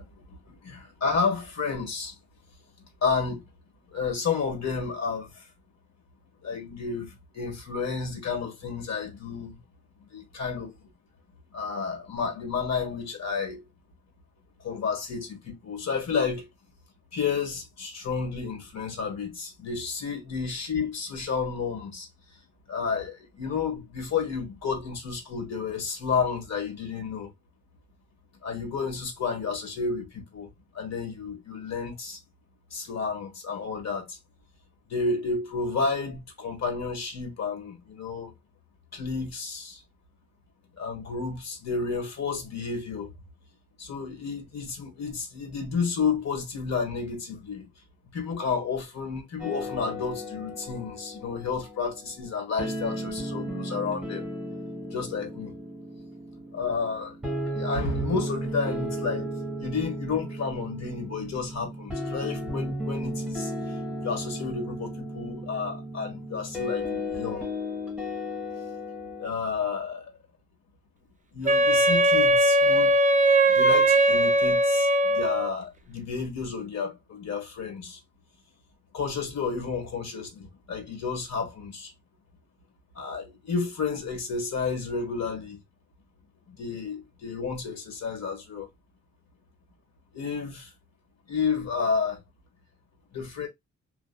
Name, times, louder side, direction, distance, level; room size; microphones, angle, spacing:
voice 1, 0.0-2.2 3.0-3.4 3.9-5.5 6.4-9.6 10.1-10.7 11.5-13.6 14.6-16.5 17.1-22.1 22.7-27.3 28.4-32.2 32.7-34.2 34.9-38.3 38.9-39.8 40.8-43.1 43.8-47.7 48.1-54.2 54.9-55.5 56.5-57.2 57.5-59.3 59.6-63.8 64.0-67.5 69.2-70.1 71.3-72.9 73.4-78.0 78.9-81.9 82.9-85.6 86.5-88.7 90.1-90.7 91.3-92.2 93.1-93.5, left 5 dB, 55° left, 1.5 m, -31 dB
sound 1, 49.4-69.3, equal, 5° right, 1.3 m, -34 dB
Wind instrument woodwind instrument, 71.5-75.6, right 1 dB, 25° right, 0.4 m, -20 dB
2.8 x 2.3 x 2.2 m
cardioid pair, 75°, 31 cm